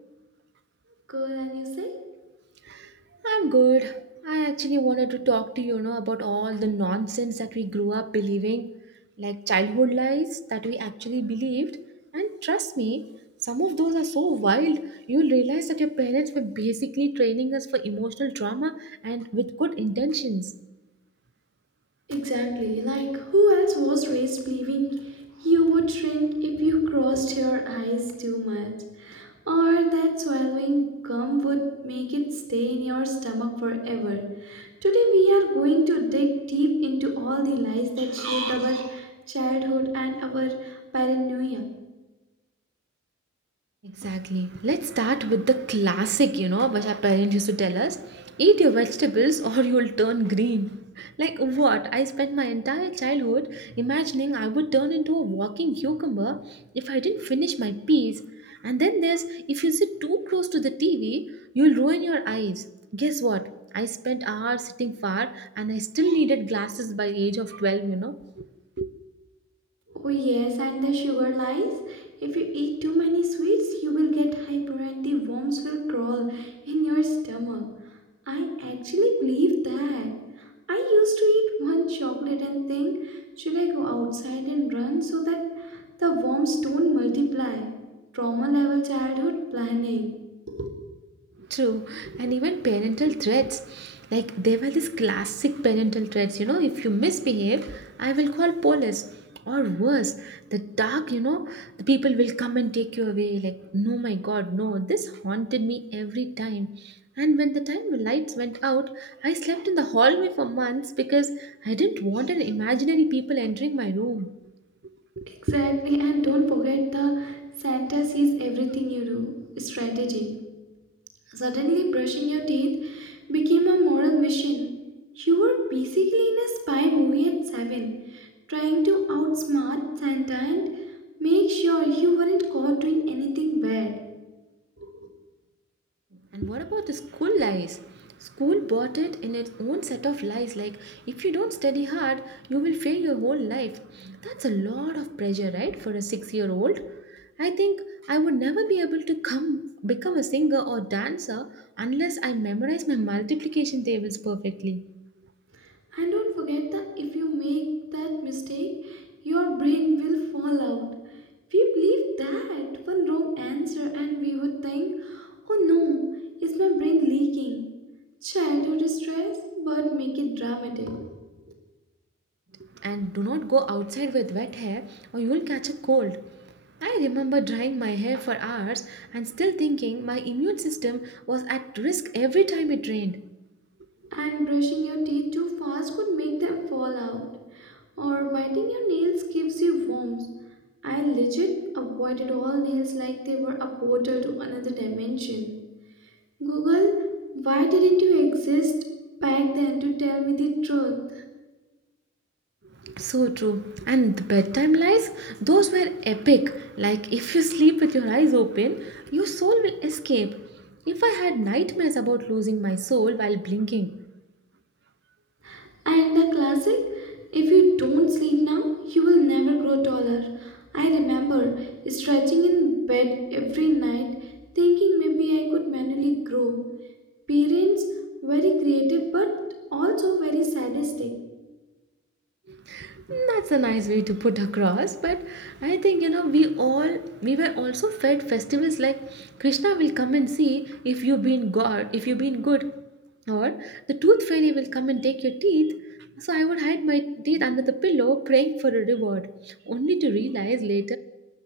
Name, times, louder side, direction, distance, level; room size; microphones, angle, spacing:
voice 1, 1.1-1.9 22.1-24.9 25.4-28.7 29.0-32.2 32.5-41.6 69.9-77.6 78.3-80.1 80.7-85.4 85.7-87.7 88.1-90.1 90.5-90.7 115.5-120.3 121.3-124.7 125.2-130.6 131.2-133.9 155.9-157.6 157.9-160.8 161.5-166.0 166.4-167.6 168.2-171.0 184.1-187.3 187.6-187.7 188.0-190.2 190.8-191.5 191.7-195.5 196.4-196.9 197.3-198.7 199.2-200.9 215.4-224.1 224.6-226.6 227.3-227.8 228.2-229.3 229.7-231.1, right 1 dB, 70° right, 4.3 m, -24 dB
voice 2, 3.2-8.7 9.2-11.8 12.1-13.0 13.4-20.6 43.8-58.2 58.5-62.7 62.9-68.5 68.8-68.9 91.4-99.2 99.5-114.4 115.2-115.6 136.3-137.8 138.2-146.9 147.4-151.5 151.8-154.9 172.8-176.2 176.8-183.3 202.8-210.4 210.9-214.0 232.5-242.7 243.3-245.8 246.2-251.0, right 3 dB, 55° right, 0.9 m, -24 dB
23.0 x 13.0 x 9.9 m
head